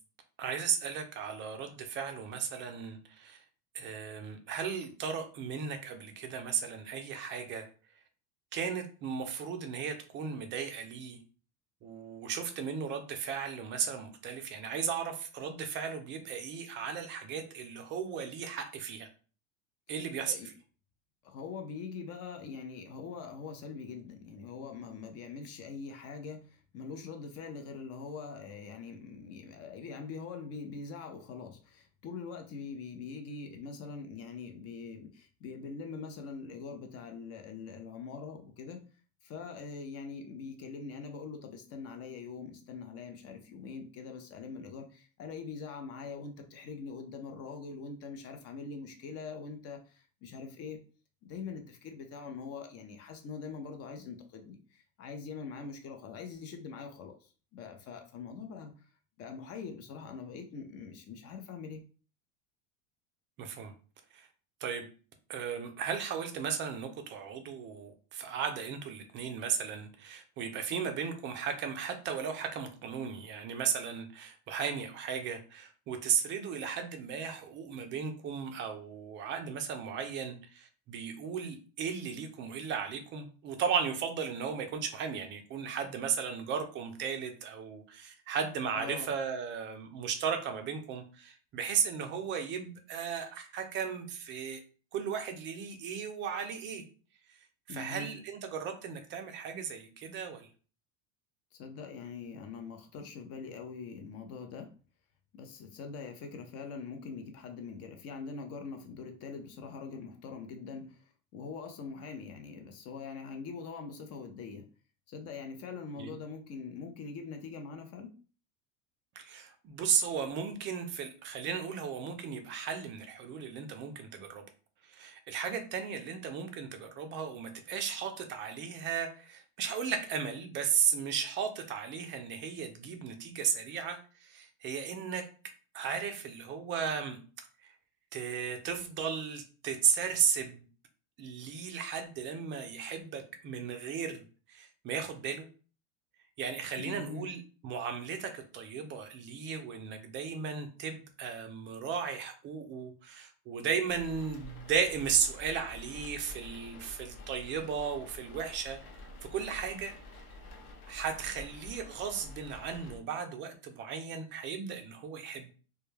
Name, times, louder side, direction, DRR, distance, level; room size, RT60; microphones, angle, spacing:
voice 1, 0.4-3.4 3.7-7.7 8.5-11.2 11.8-19.1 19.9-20.3 63.4-63.7 64.1-64.3 64.6-64.9 65.3-94.6 94.9-96.8 97.7-100.5 116.0-116.2 119.2-124.5 124.8-135.3 135.7-137.2 137.6-137.7 138.1-140.7 141.2-145.5 146.4-158.8 159.2-159.9 160.9-165.5, right 7 dB, 30° right, 6 dB, 0.4 m, -35 dB
voice 2, 21.2-38.8 39.2-50.8 51.2-58.7 59.2-61.8 88.7-89.1 97.7-98.1 101.5-104.7 105.3-111.0 111.3-114.6 115.1-118.1 146.8-147.3, left 5 dB, 35° left, 5 dB, 0.5 m, -43 dB
Rain on Windows Interior B, 153.9-163.0, left 2 dB, 85° left, 0.8 m, -49 dB
2.2 x 2.2 x 3.1 m, 0.38 s
supercardioid pair, 120°, 43 cm